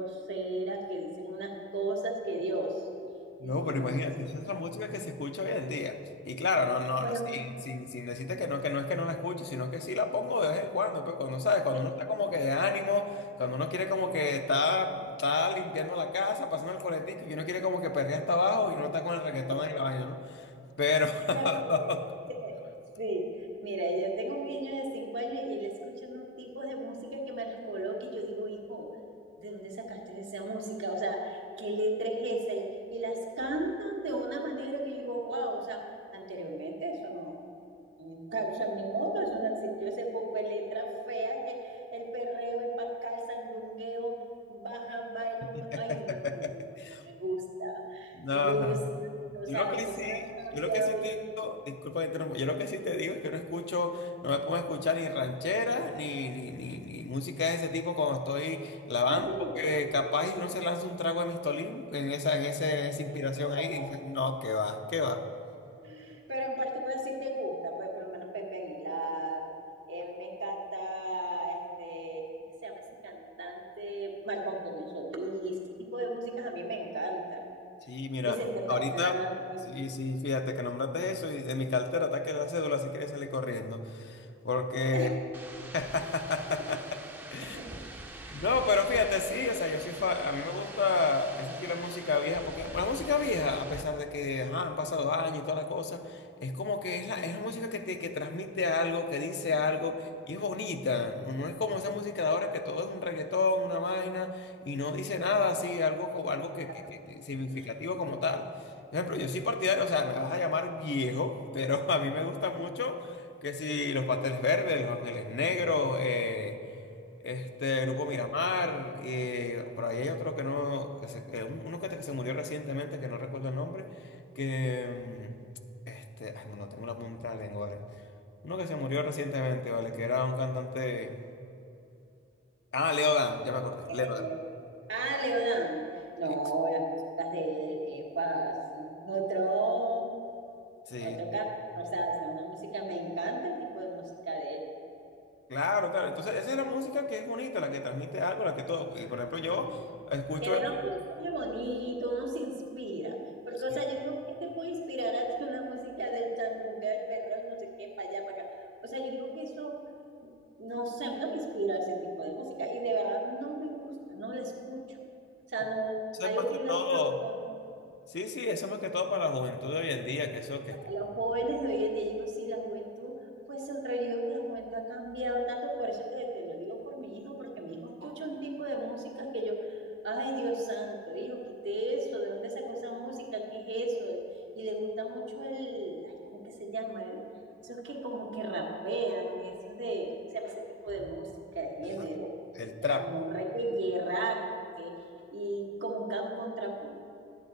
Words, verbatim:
grosera, que dicen unas cosas que Dios. No, pero imagínate, esa es la música que se escucha hoy en día. Y claro, no, no, no, Pero sin, sin, sin decirte que no, que no es que no la escuche, sino que sí la pongo de vez en cuando, pues cuando sabes, cuando uno está como que de ánimo, cuando uno quiere como que está, está limpiando la casa, pasando el coletico, y uno quiere como que perder hasta abajo y uno está con el reggaetón en la vaina, ¿no? Pero, sí, mira, yo tengo un niño de cinco años y él escucha unos tipos de música que me descoloca y yo digo, hijo, ¿de dónde sacaste esa música? O sea, ¿qué letra es esa? Y las cantan de una manera que yo digo, wow, o sea, anteriormente eso no, nunca, o sea, ni modo, eso no existió, ese poco de letra fea, que el perreo, el paca, el sandungueo, baja, baila, ay, no, me gusta, me no, no. gusta, o Yo lo sea, que eso sí, me yo lo que sí te digo, disculpa que interrumpa, yo lo que sí te digo es que no escucho, no me pongo a escuchar ni ranchera, ni, ni, ni, ni música de ese tipo cuando estoy lavando, porque capaz no se lanza un trago de Mistolín en esa, en ese- esa inspiración ahí, y dices, no, que va, que va. Pero en particular sí te gusta, pues por lo menos Pepe Aguilar, eh, me encanta, este, ¿qué se llama ese cantante? Marco Antonio Solís, ese tipo de músicas a mí me encanta. Sí, mira, Vicente ahorita, sí, Fernández. sí, fíjate que nombraste eso y de mi cartera ataque la cédula si quieres salir corriendo. Porque no, pero fíjate, sí, o sea, yo soy fa- a mí me gusta ese estilo de música vieja, porque la música vieja, a pesar de que ajá, han pasado años y toda la cosa, es como que es la, es la música que, te, que transmite algo, que dice algo, y es bonita, no es como esa música de ahora que todo es un reggaetón, una vaina, y no dice nada así, algo, como- algo que, que- que- que significativo como tal. Por ejemplo, yo soy partidario, o sea, me vas a llamar viejo, pero a mí me gusta mucho que si los pasteles verdes, los ángeles negros, eh, este Grupo Miramar, eh, por ahí hay otro que no, que se- que un- uno que se murió recientemente, que no recuerdo el nombre, que, mm, este, ay, no, no tengo una punta de la lengua, ¿vale? Uno que se murió recientemente, ¿vale? Que era un cantante, ah, Leo Dan, ya me acordé, Leo Dan. Ah, Leodán. Sí, No, las músicas de él, epas, otro, otro sí. canto, o sea, es una música, me encanta el tipo de música de él. Claro, claro. Entonces, esa es la música que es bonita, la que transmite algo, la que todo. Y, por ejemplo, yo escucho. Tiene unos mensajes bonitos, uno se inspira. Porque, o sea, yo digo, ¿qué te puede inspirar a ti una música del Chandunga, el perro, no sé qué, para allá, para acá? O sea, yo digo que eso, no sé, no me inspira ese tipo de música. Y de verdad no me gusta, no la escucho. O sea, no, Eso es hay más que una todo. canción. Sí, sí, eso es más que todo para la juventud de hoy en día, que eso que. Los jóvenes de hoy en día, yo digo, sí, la juventud, pues en realidad la juventud ha cambiado tanto, por eso te, te lo digo por mi hijo, porque mi hijo escucha un tipo de música que yo, ay Dios santo, hijo, quité eso, ¿de dónde sacó esa música? ¿Qué es eso? Y le gusta mucho el, ay, ¿cómo que se llama? El- eso es que como que rapean, eso de, ¿cómo se llama ese tipo de música? De género, El trap. como reggae rap, que- y como canto contra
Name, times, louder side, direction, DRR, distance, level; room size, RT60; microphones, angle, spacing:
voice 1, 0.0-2.7 3.4-4.0 7.0-7.4 21.3-21.9 22.4-22.5 23.0-23.2 23.6-28.9 29.4-35.8 36.1-37.3 38.0-44.1 44.5-46.5 47.2-48.8 49.0-51.6 59.1-59.5 63.6-63.8 65.8-69.5 69.9-72.2 72.6-75.5 75.9-77.5 78.2-79.7 84.9-85.1 87.5-87.8 88.2-88.4 106.7-106.8 107.5-107.7 133.9-134.4 134.9-135.9 136.2-136.8 137.2-140.1 141.0-141.4 141.7-144.7 149.7-149.9 150.4-153.2 153.4-154.1 154.4-158.5 158.8-159.7 160.2-160.3 160.6-164.8 165.5-166.0 166.2-167.6 170.9-173.1 173.5-179.6 180.0-184.2 184.5-187.2 187.6-190.1 190.3-191.3 191.5-192.3 193.0-194.4 194.8-194.9 195.3-197.2, right 1 dB, 85° right, 0 dB, 1.4 m, -34 dB
voice 2, 3.4-6.0 6.2-20.5 20.8-22.0 45.7-47.0 48.2-48.8 49.5-50.2 50.5-59.3 59.6-65.2 77.9-79.1 79.7-85.2 85.7-86.8 87.3-87.6 88.3-106.7 107.1-108.5 108.9-113.2 113.4-116.6 117.2-123.9 124.4-125.3 125.9-127.8 128.4-131.1 132.7-134.2 140.9-141.2 145.5-149.8 150.1-150.6 166.2-167.1 168.1-170.8 192.6-193.1, left 3 dB, 65° left, 8 dB, 0.6 m, -31 dB
sound 1, 85.3-93.8, right 1 dB, 10° right, 0.5 m, -45 dB
11.0 x 8.7 x 3.9 m, 2.7 s
head